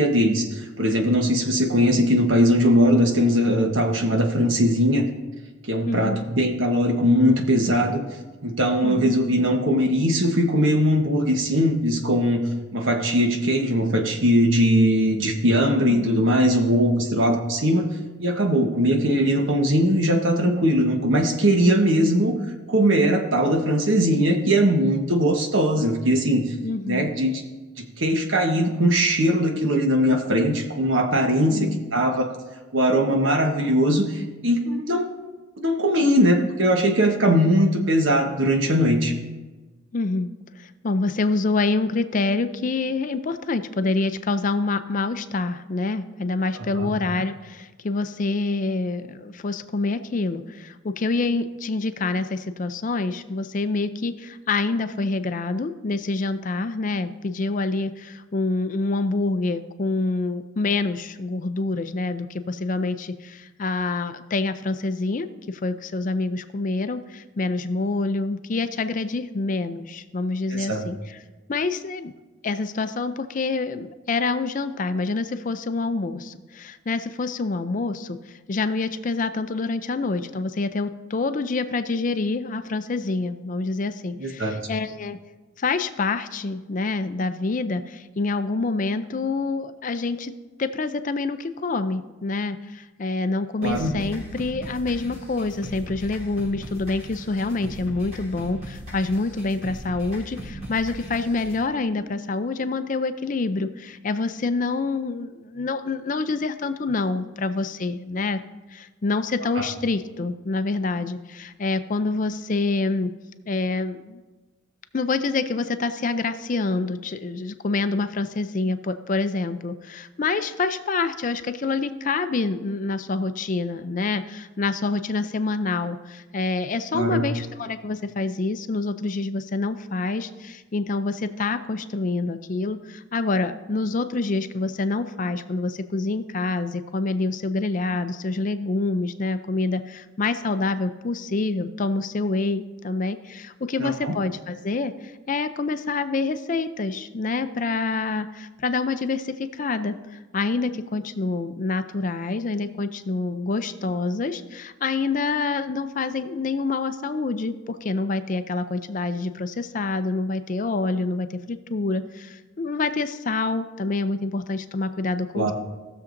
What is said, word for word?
deles. Por exemplo, não sei se você conhece, aqui no país onde eu moro, nós temos a tal chamada francesinha, que é um prato Uhum. bem calórico, muito pesado. Então eu resolvi não comer isso e fui comer um hambúrguer simples com uma fatia de queijo, uma fatia de, de fiambre e tudo mais, um ovo estrelado por cima e acabou. Comi aquele ali no pãozinho e já tá tranquilo. Não, mas queria mesmo comer a tal da francesinha, que é muito gostosa. Eu fiquei assim, né, Uhum. de, de de queijo caído, com o cheiro daquilo ali na minha frente, com a aparência que tava, o aroma maravilhoso, e não, não comi, né? Porque eu achei que ia ficar muito pesado durante a noite. Uhum. Bom, você usou aí um critério que é importante, poderia te causar um ma mal-estar, né, ainda mais pelo Aham. horário que você fosse comer aquilo. O que eu ia te indicar nessas situações, você meio que ainda foi regrado nesse jantar, né, pediu ali um um hambúrguer com menos gorduras, né, do que possivelmente, ah, tem a francesinha, que foi o que seus amigos comeram, menos molho, que ia te agredir menos, vamos dizer assim. Exato. Mas, eh, essa situação porque era um jantar, imagina se fosse um almoço, né, se fosse um almoço, já não ia te pesar tanto durante a noite, então você ia ter o todo o dia para digerir a francesinha, vamos dizer assim. Exato. Eh, faz parte, né, da vida, em algum momento, a gente ter prazer também no que come, né, eh, não comer Claro. sempre a mesma coisa, sempre os legumes, tudo bem que isso realmente é muito bom, faz muito bem para a saúde, mas o que faz melhor ainda para a saúde é manter o equilíbrio, é você não não não dizer tanto não para você, né, não ser tão Aham. estricto, na verdade. É quando você, eh, não vou dizer que você está se agraciando, ti comendo uma francesinha, por por exemplo, mas faz parte, eu acho que aquilo ali cabe na sua rotina, né, na sua rotina semanal. Eh, é só uma vez por Claro. semana que você faz isso, nos outros dias você não faz, então você está construindo aquilo. Agora, nos outros dias que você não faz, quando você cozinha em casa e come ali o seu grelhado, os seus legumes, né, a comida mais saudável possível, toma o seu whey também, o que você Aham. pode fazer é começar a ver receitas, né, para para dar uma diversificada. Ainda que continuam naturais, ainda que continuam gostosas, ainda não fazem nenhum mal à saúde, porque não vai ter aquela quantidade de processado, não vai ter óleo, não vai ter fritura, não vai ter sal, também é muito importante tomar cuidado com Claro.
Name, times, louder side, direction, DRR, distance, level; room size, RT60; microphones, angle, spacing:
voice 1, 0.0-5.1 5.7-8.0 8.4-12.4 12.7-17.9 18.2-22.3 22.7-26.4 26.9-27.4 27.8-32.3 32.7-35.0 35.6-39.1 46.6-46.9 70.5-70.8 84.2-84.5 93.6-93.9 109.6-109.7 126.9-127.2 143.8-144.1 165.3-165.5, equal, 80° right, 3 dB, 1.2 m, -20 dB
voice 2, 5.9-6.3 8.8-9.2 15.9-16.1 21.5-21.7 26.6-27.1 31.5-31.8 39.9-71.2 71.5-72.1 72.4-85.2 85.6-90.3 90.6-108.4 108.7-113.2 113.5-114.2 114.9-165.5, left 3 dB, 40° left, 10 dB, 0.4 m, -27 dB
sound 1, 93.6-101.6, equal, 50° right, 3.4 m, -38 dB
18.0 x 6.8 x 2.6 m, 1.2 s
head